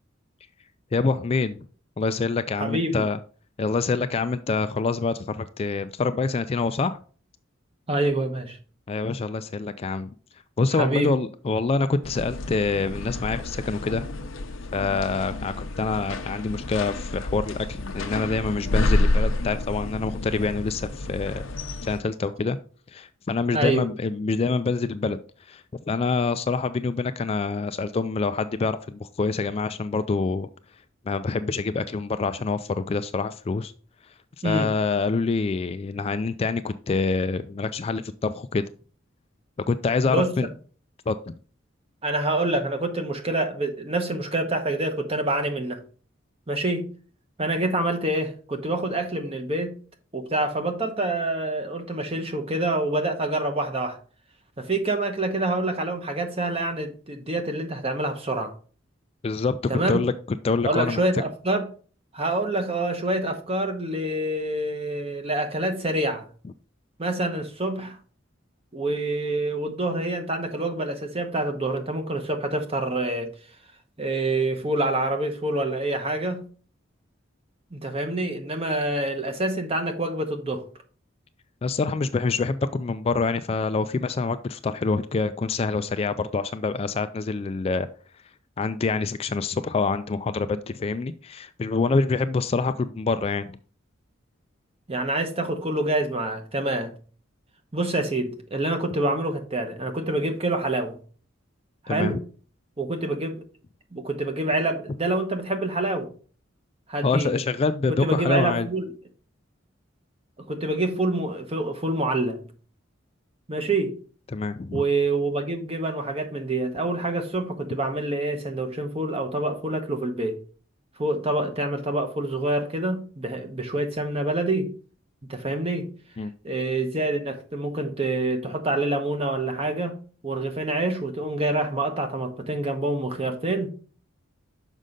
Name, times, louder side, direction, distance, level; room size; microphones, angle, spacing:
voice 1, 0.9-1.6 2.0-3.2 3.6-7.0 8.9-10.1 10.6-14.1 14.7-21.4 21.9-22.6 22.9-25.2 25.5-30.5 31.1-33.7 34.4-38.6 39.7-40.5 41.1-41.3 59.2-59.6 59.9-60.1 60.4-61.0 81.6-87.9 88.6-93.5 101.9-102.2 107.0-108.7 114.3-114.8 126.2-126.3, left 4 dB, 30° left, 0.3 m, -26 dB
voice 2, 2.6-3.0 7.9-8.6 10.7-11.2 23.5-23.9 34.4-34.7 40.1-40.3 42.0-45.8 46.5-46.9 47.4-49.8 50.1-54.0 54.6-58.5 59.7-60.0 60.6-61.7 62.1-66.3 67.0-68.0 68.7-73.3 74.0-76.4 77.7-80.6 94.9-97.0 97.7-101.0 101.8-102.2 102.8-103.4 103.9-106.1 106.9-107.4 107.9-108.9 110.5-112.4 113.5-114.0 114.7-120.4 121.0-124.7 125.3-125.9 126.4-130.0 130.2-133.7, right 2 dB, 30° right, 1.0 m, -26 dB
sound 1, 12.0-22.0, left 2 dB, 80° left, 0.7 m, -29 dB
6.4 x 5.3 x 3.7 m
head